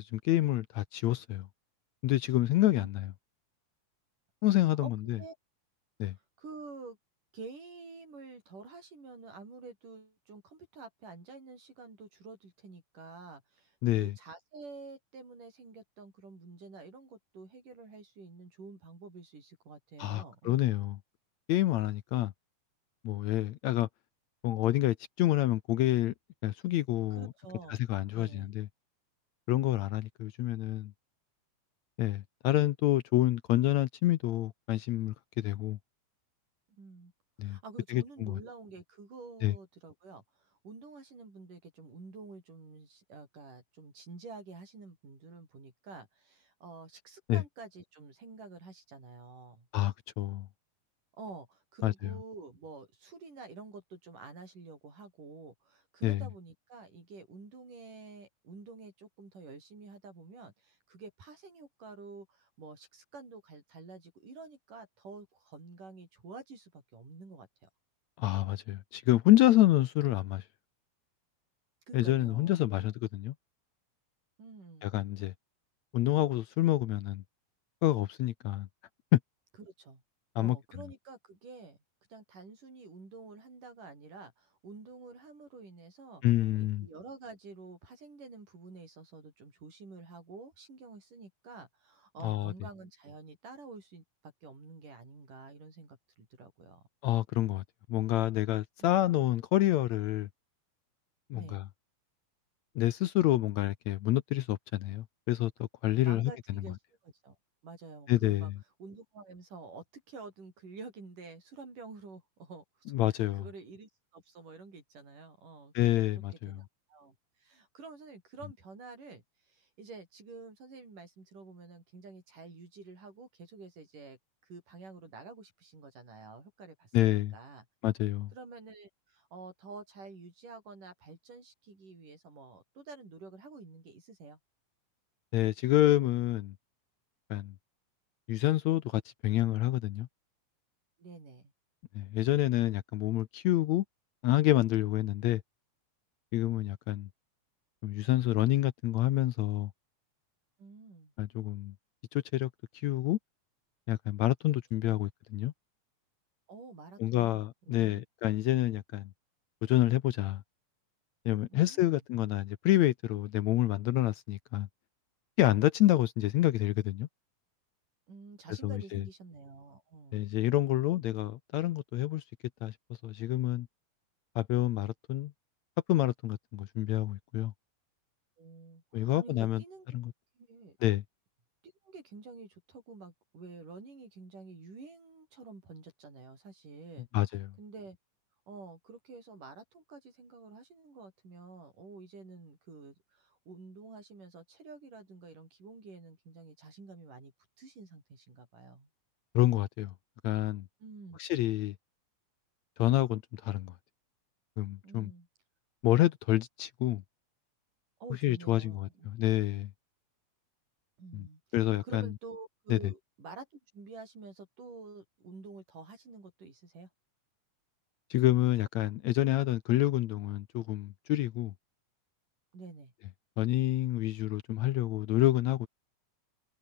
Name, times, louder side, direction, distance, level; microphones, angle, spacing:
voice 1, 0.0-1.5 2.0-3.1 4.4-5.2 6.0-6.2 13.8-14.1 20.0-21.0 21.5-22.3 23.0-23.9 24.4-26.1 26.4-27.3 27.7-28.7 29.5-30.9 32.0-35.8 37.4-37.6 37.9-38.4 39.4-39.5 47.3-47.4 49.7-50.5 51.8-52.1 56.0-56.3 68.2-70.4 71.9-73.3 74.8-75.3 75.9-77.2 77.8-78.7 79.1-79.2 80.4-80.6 86.2-86.9 92.2-92.5 97.0-97.6 97.9-100.3 101.3-101.6 102.8-105.5 105.8-106.3 108.1-108.5 112.9-113.5 115.7-116.6 126.9-127.3 127.8-128.3 135.3-136.5 137.3-137.5 138.3-140.1 141.9-143.8 144.2-145.4 146.3-147.1 147.8-149.7 151.2-151.7 152.1-153.2 153.9-155.5 157.0-159.1 159.6-160.4 161.3-164.7 165.4-167.1 168.5-169.1 170.1-172.2 172.6-172.8 173.0-173.7 174.4-175.3 175.9-177.5 178.9-179.6 179.9-180.1 180.8-181.0 187.1-187.5 199.3-199.9 200.2-200.7 201.2-201.8 202.8-203.7 204.6-205.1 205.8-207.0 208.2-209.7 211.1-211.3 211.5-212.1 212.7-212.9 218.1-221.5 223.4-225.7, left 15 dB, 70° left, 1.8 m, -28 dB
voice 2, 4.8-5.4 6.4-7.0 7.3-20.6 27.1-27.8 28.1-28.5 36.8-37.1 37.4-49.7 51.2-67.7 71.9-72.9 74.4-74.9 79.6-80.0 80.4-81.8 82.1-86.2 86.6-96.9 98.8-99.0 101.3-101.6 106.1-106.8 107.0-107.4 107.6-108.5 108.8-112.6 113.3-115.7 116.5-127.7 128.3-134.4 141.0-141.5 150.6-151.1 154.8-155.0 156.5-158.0 161.5-162.0 168.1-170.2 178.4-179.9 180.4-180.8 181.8-187.1 187.6-188.0 188.5-197.3 197.6-198.9 200.8-201.2 204.8-205.3 208.0-209.1 211.0-211.4 211.8-213.5 213.7-216.9 222.5-222.9, right 4 dB, 75° right, 8.6 m, -49 dB
omnidirectional pair, 3.8 m